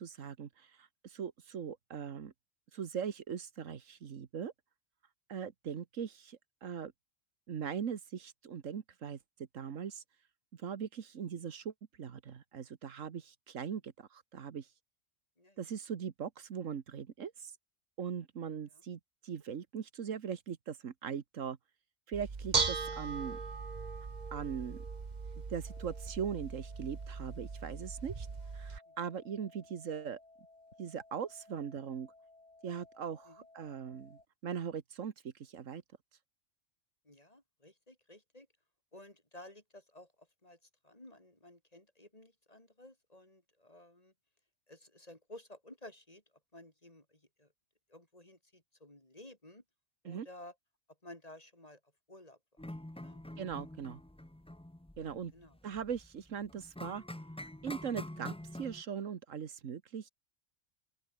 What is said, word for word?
zu sagen, so so, ähm so sehr ich Österreich liebe, äh, denke ich, äh, meine Sicht und Denkweise damals war wirklich in dieser Schublade. Also, da habe ich klein gedacht. Da habe ich Ja, Das ja, ist so die Box, wo man drin ist und man ja. sieht die Welt nicht so sehr. Vielleicht liegt das am Alter, vielleicht liegt das an an der Situation, in der ich gelebt habe, ich weiß es nicht. Mhm. Aber irgendwie diese diese Auswanderung, die hat auch, Mhm. ähm, meinen Horizont wirklich erweitert. Ja, richtig, richtig. Und da liegt das auch oftmals dran. Man man kennt eben nichts anderes und, ähm, es ist ein großer Unterschied, ob man jem je äh, irgendwo hinzieht zum Leben Mhm. oder ob man da schon mal auf Urlaub war, ne? Genau, genau, genau. Und Genau. da habe ich ich meine, das war Internet gab's hier schon und alles möglich.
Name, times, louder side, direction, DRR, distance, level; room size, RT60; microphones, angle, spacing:
voice 1, 0.0-2.3 2.7-4.5 5.3-6.9 7.5-9.2 9.5-10.0 10.5-14.7 15.6-17.5 18.0-21.6 22.1-23.4 24.3-24.8 25.5-28.3 28.5-30.2 30.8-32.1 32.6-35.8 50.0-50.3 53.4-54.0 55.0-55.3 55.6-57.0 57.6-60.1, right 7 dB, 80° right, 1.6 m, -40 dB
Bell / Dishes pots and pans, 22.1-28.8, right 4 dB, 35° right, 1.3 m, -38 dB
sound 1, 25.7-34.3, left 2 dB, 60° left, 4.6 m, -60 dB
voice 2, 37.0-38.5 38.9-44.1 44.7-46.2 46.5-47.5 47.9-49.6 50.0-50.5 51.0-51.8 52.1-52.4 53.0-53.2 55.0-55.6, left 1 dB, 30° left, 4.0 m, -54 dB
sound 2, 52.6-58.8, left 1 dB, 5° left, 0.7 m, -46 dB
open air
omnidirectional pair, 1.3 m